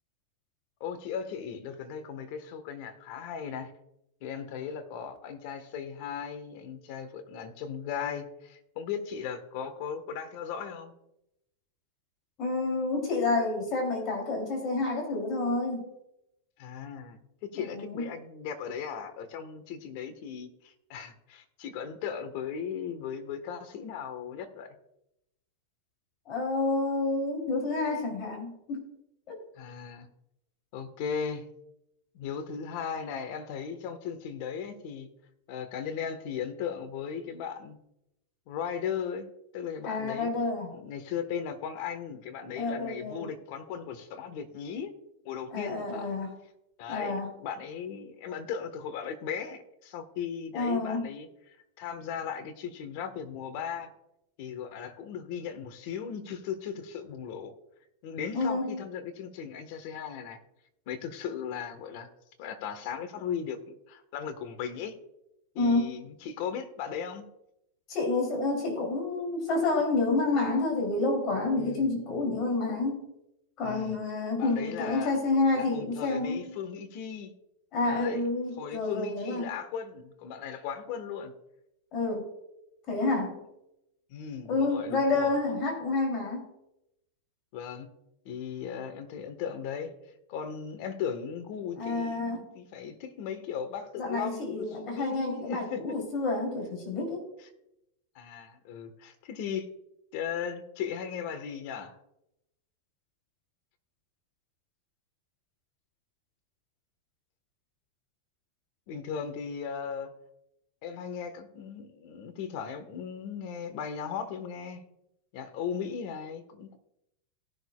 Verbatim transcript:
Ô chị ơi chị, đợt gần đây có mấy cái show ca nhạc khá hay này. Thì em thấy là có Anh trai Say Hi, Anh trai vượt ngàn chông gai. Không biết chị là có có có đang theo dõi không? Ừm, chị là xem mấy cái kiểu anh trai xê hai các thứ thôi. À, thế chị lại thích mấy Ừm, anh đẹp ở đấy à? Ở trong chương trình đấy thì chị có ấn tượng với với với ca sĩ nào nhất vậy? ờ, Hiếu thứ hai chẳng hạn. À, ok. Hiếu thứ hai này em thấy trong chương trình đấy ấy, thì ờ, cá nhân em thì ấn tượng với cái bạn Rider ấy, tức là cái bạn À, đấy Rider à? ngày xưa tên là Quang Anh, cái bạn Ờ, đấy lần ờ, này vô ờ, địch quán quân của giọng hát Việt nhí mùa đầu ờ, tiên thì phải. ờ, ờ, Đấy, bạn ấy em ấn tượng từ hồi bạn ấy bé. Sau khi ờ, đấy bạn ấy tham gia lại cái chương trình Rap Việt mùa ba thì gọi là cũng được ghi nhận một xíu nhưng chưa chưa, chưa thực sự bùng nổ. Nhưng đến ờ, sau khi tham gia cái chương trình Anh trai Say Hi này này mới thực sự là gọi là gọi là tỏa sáng, mới phát huy được năng lực của mình ấy. ờ. Thì chị có biết bạn đấy không? Chị ngày xưa chị cũng sơ sơ em nhớ mang máng thôi, tại vì lâu quá mấy cái chương trình cũ nhớ mang máng. Còn À, à, bạn đấy cái anh trai là xê hai là thì cùng cũng thời xem. với Phương Mỹ Chi. À, ừ, Đấy, ừ, hồi đấy rồi Phương rồi Mỹ nhớ Chi rồi. là Á quân, còn bạn này là quán quân luôn. Ừ, thế hả? Ừ, đúng Ừ, rồi, đúng rồi. Rider hát cũng hay mà. Vâng, thì ờ, em thấy ấn tượng đấy. Còn em tưởng gu chị À, thì phải thích mấy kiểu Bác Tự dạo này Long chị rồi hay nghe những Subi. cái bài cũ ngày xưa ấy, kiểu thời chín x ấy. À, ừ. Thế thì ờ, chị hay nghe bài gì nhỉ? Bình thường thì ờ, em hay nghe các thi thoảng em cũng nghe bài nhạc hot thì em nghe nhạc Âu Mỹ này cũng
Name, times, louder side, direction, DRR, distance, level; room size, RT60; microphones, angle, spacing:
voice 1, 0.8-3.7 4.2-10.9 16.6-24.7 29.6-30.1 30.7-31.5 32.1-35.1 35.5-37.8 38.5-39.3 39.5-40.3 40.7-44.9 45.2-46.1 46.8-51.3 51.8-53.9 54.4-57.5 58.0-60.4 60.9-62.1 62.4-65.0 65.5-67.2 71.5-71.9 73.6-74.0 74.4-75.2 75.5-77.3 77.8-78.2 78.6-81.3 84.1-85.3 87.5-87.9 88.2-89.9 90.3-96.0 98.1-99.7 100.1-102.0 108.9-110.1 110.8-114.8 115.3-116.8, left 7 dB, 55° left, 9 dB, 1.5 m, -37 dB
voice 2, 12.4-15.9 17.5-18.1 26.2-28.9 29.3-29.4 39.8-40.8 42.6-43.3 45.5-46.3 46.9-47.3 50.5-51.1 58.3-58.8 65.5-65.9 67.9-73.0 73.6-76.5 77.7-79.5 81.9-82.3 82.9-83.4 84.5-86.5 91.8-92.4 94.0-97.2, left 3 dB, 40° left, 1 dB, 3.4 m, -29 dB
18.0 x 6.5 x 2.4 m, 0.86 s
supercardioid pair, 130°, 0 cm